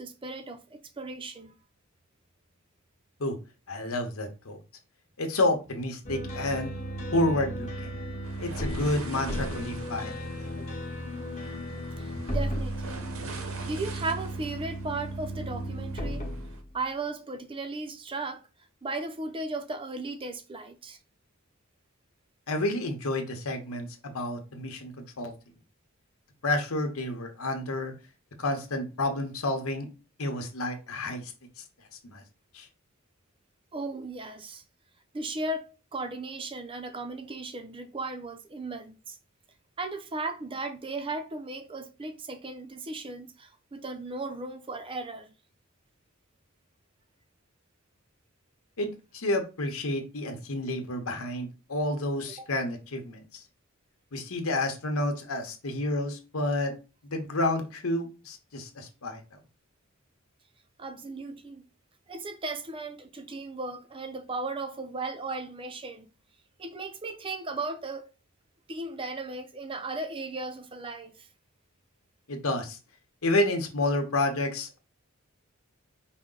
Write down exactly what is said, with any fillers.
the spirit of exploration. Oh, I love that quote. It's so optimistic and forward looking. It's a good mantra to live by. Definitely. Did you have a favorite part of the documentary? I was particularly struck by the footage of the early test flights. I really enjoyed the segments about the mission control team. The pressure they were under, the constant problem solving. It was like a high stakes test match. Oh, yes. The sheer coordination and the communication required was immense. And the fact that they had to make a split second decisions with a no room for error. It makes you appreciate the unseen labor behind all those grand achievements. We see the astronauts as the heroes, but the ground crew is just as vital. Absolutely. It's a testament to teamwork and the power of a well oiled machine. It makes me think about the team dynamics in the other areas of a life. It does. Even in smaller projects,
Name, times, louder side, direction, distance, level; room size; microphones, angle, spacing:
voice 1, 0.0-1.5 12.0-13.0 13.7-16.3 16.7-18.4 18.8-21.0 33.7-34.6 35.1-39.2 39.8-45.3 60.8-61.6 62.1-66.1 66.6-68.1 68.7-71.3, right 3 dB, 25° right, 0.5 m, -36 dB
voice 2, 3.7-4.6 5.2-6.8 7.1-7.9 8.4-10.5 22.5-25.3 26.4-27.9 28.4-29.9 30.2-31.3 32.0-32.2 32.5-32.7 48.8-53.4 54.1-56.7 57.1-59.4 72.3-72.8 73.2-74.8, left 1 dB, 85° left, 1.0 m, -30 dB
sound 1, 6.0-16.8, equal, 35° left, 1.1 m, -35 dB
sound 2, 8.2-16.6, right 4 dB, 75° right, 0.8 m, -45 dB
5.1 x 2.1 x 3.8 m
head